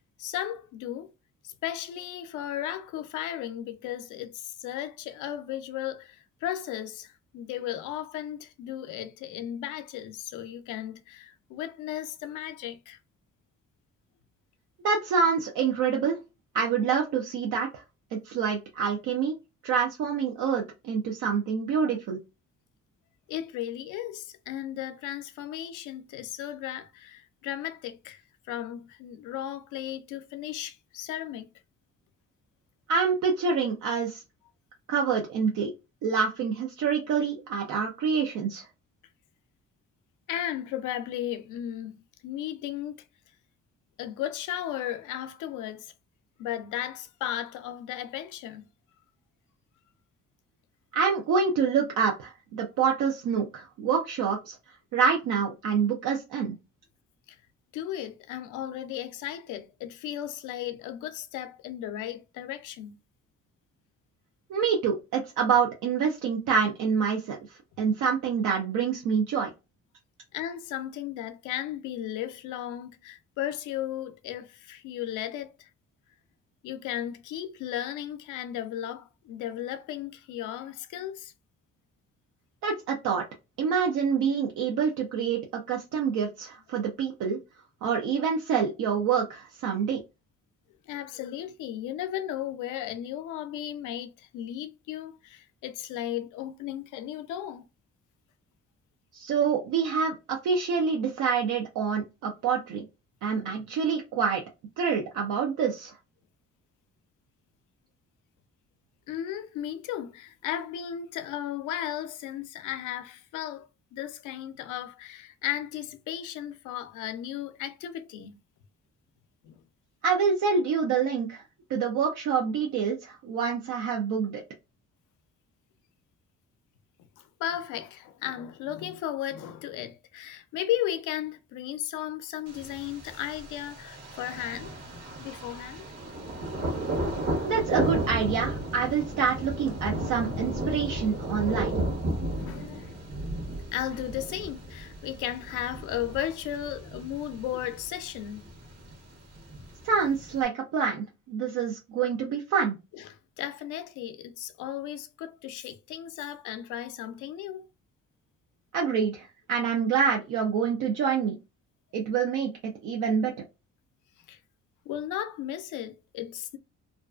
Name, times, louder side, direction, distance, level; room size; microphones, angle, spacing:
voice 1, 0.2-1.1 1.4-13.0 23.3-31.5 40.3-43.0 44.0-45.9 46.4-48.7 57.3-57.4 57.7-63.0 70.3-75.7 76.6-81.3 90.9-97.7 109.1-118.4 119.4-119.6 127.2-134.7 135.2-135.9 142.4-142.9 143.7-148.5 152.9-157.7 164.3-164.4 164.9-166.6, left 11 dB, 85° left, 0.5 m, -35 dB
voice 2, 14.8-16.2 16.5-17.8 18.1-19.4 19.6-22.2 32.9-34.2 34.9-35.7 36.0-38.6 50.9-54.6 54.9-56.5 64.5-67.4 67.8-69.5 82.6-83.2 83.6-87.4 87.8-90.0 99.1-102.9 103.2-104.4 104.8-105.9 120.0-121.4 121.7-124.4 137.4-141.8 149.8-152.7 158.7-161.4 161.9-163.3, right 6 dB, 80° right, 0.6 m, -27 dB
Thunder, 132.5-150.4, right 1 dB, 55° right, 1.0 m, -34 dB
2.5 x 2.3 x 2.3 m
cardioid pair, 90°, 30 cm